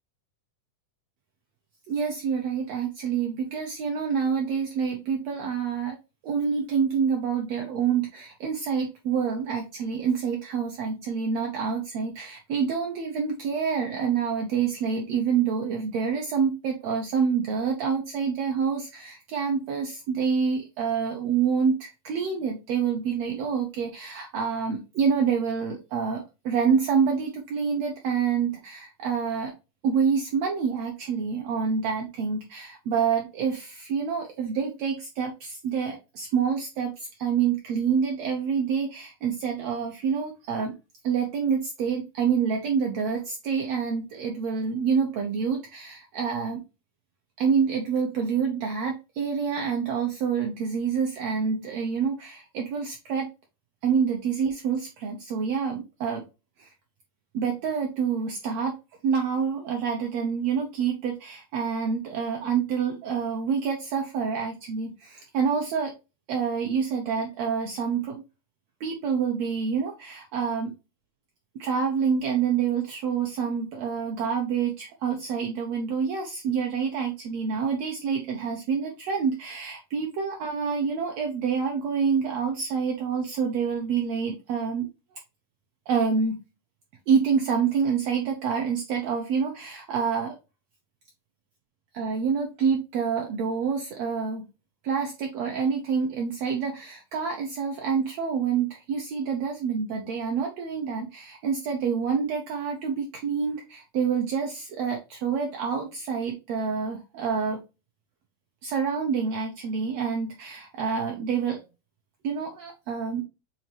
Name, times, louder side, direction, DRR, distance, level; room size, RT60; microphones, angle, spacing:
voice 1, 1.9-6.0 6.2-29.5 29.8-40.8 41.0-46.6 47.4-53.3 53.8-56.2 56.6-56.7 57.3-58.8 59.0-65.9 66.3-68.2 68.8-70.7 71.5-84.9 85.9-86.4 87.1-90.3 91.9-94.4 94.8-107.6 108.6-111.6 112.2-113.2, right 6 dB, 75° right, 2 dB, 1.6 m, -27 dB
7.1 x 2.5 x 2.9 m, 0.27 s
omnidirectional pair, 3.7 m